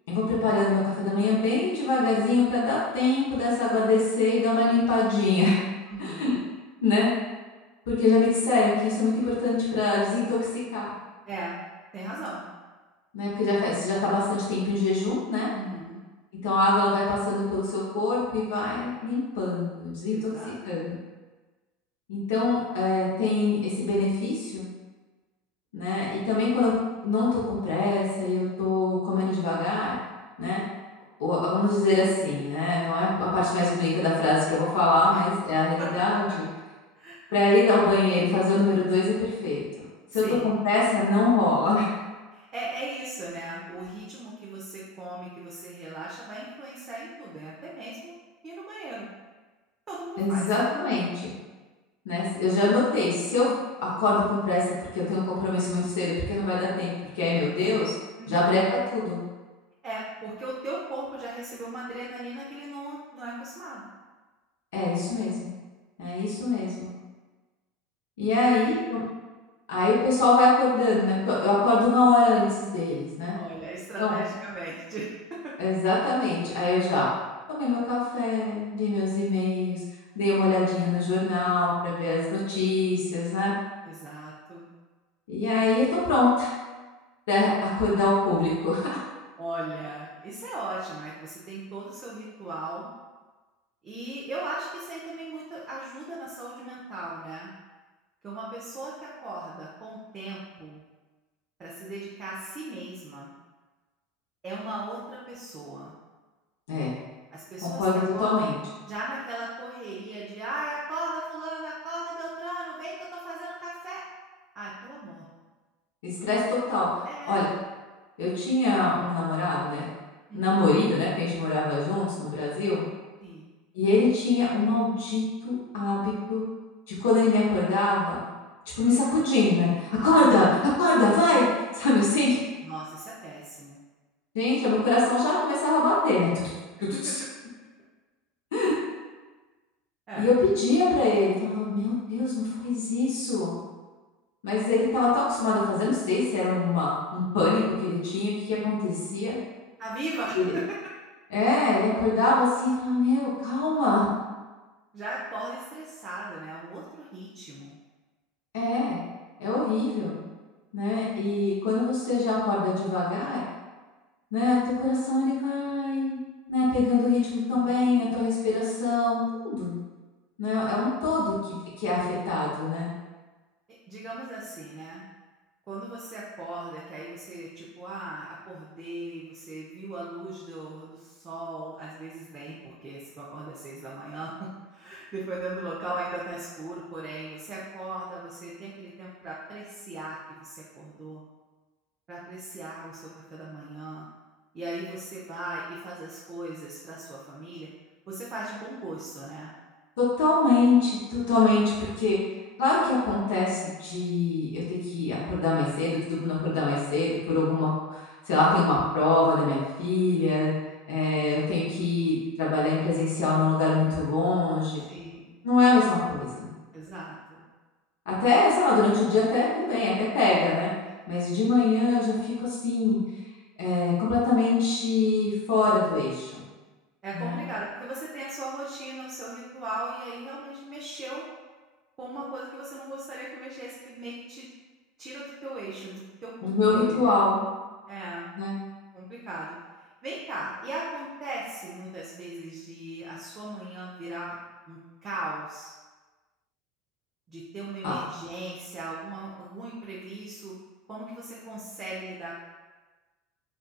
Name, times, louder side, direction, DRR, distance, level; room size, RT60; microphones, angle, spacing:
voice 1, 0.1-5.6 6.0-6.3 6.8-7.1 7.9-10.9 13.1-15.5 16.4-20.3 20.6-21.0 22.1-24.7 25.7-26.7 27.0-30.0 30.4-30.6 31.2-36.4 37.3-39.6 40.1-41.9 50.2-51.3 52.1-53.5 53.8-54.7 54.9-57.9 58.3-58.6 58.9-59.2 64.7-65.5 66.0-66.9 68.2-69.0 69.7-73.4 74.0-74.2 75.6-77.1 77.5-79.8 80.2-83.5 85.3-86.5 87.3-88.9 106.7-106.9 107.6-108.5 116.0-116.9 117.3-117.4 118.2-119.9 120.3-122.9 123.7-126.5 126.9-128.2 128.7-132.4 134.3-136.3 138.5-138.7 140.2-143.6 144.4-149.4 150.3-150.5 151.3-154.1 158.5-159.0 159.4-160.2 160.7-163.4 164.3-166.2 166.5-169.7 170.4-171.3 171.8-172.9 200.0-202.2 202.6-210.5 210.9-214.8 215.4-216.5 218.1-220.7 221.1-223.0 223.6-226.4 227.1-227.4 236.4-237.4 238.4-238.5 247.8-247.9, left 3 dB, 80° left, -5 dB, 0.6 m, -24 dB
voice 2, 5.9-6.5 11.3-11.6 11.9-12.5 15.5-16.0 20.1-20.6 20.8-21.0 35.1-35.2 35.8-35.9 37.0-37.3 40.1-40.5 42.3-48.1 48.4-49.1 49.9-50.4 58.2-58.6 59.8-63.9 68.3-68.8 73.3-75.5 83.8-84.7 89.4-92.9 93.8-97.5 98.2-100.8 101.6-103.3 104.4-105.9 107.3-108.5 108.9-114.0 114.5-115.3 117.0-117.6 120.3-120.7 123.2-123.5 129.9-130.2 132.6-133.8 136.8-137.1 138.6-138.8 140.1-140.3 149.8-150.8 154.9-157.8 167.5-168.1 173.9-175.0 175.7-191.2 192.1-194.1 194.5-197.7 198.1-199.5 209.9-210.4 214.9-215.3 216.7-217.4 227.0-231.2 232.0-234.5 235.0-237.2 237.9-238.3 238.9-239.5 240.0-244.4 244.7-245.7 247.3-250.5 250.9-252.3, right 2 dB, 35° right, -6 dB, 0.6 m, -38 dB
2.6 x 2.4 x 2.2 m, 1.2 s
hypercardioid pair, 85°, 0 cm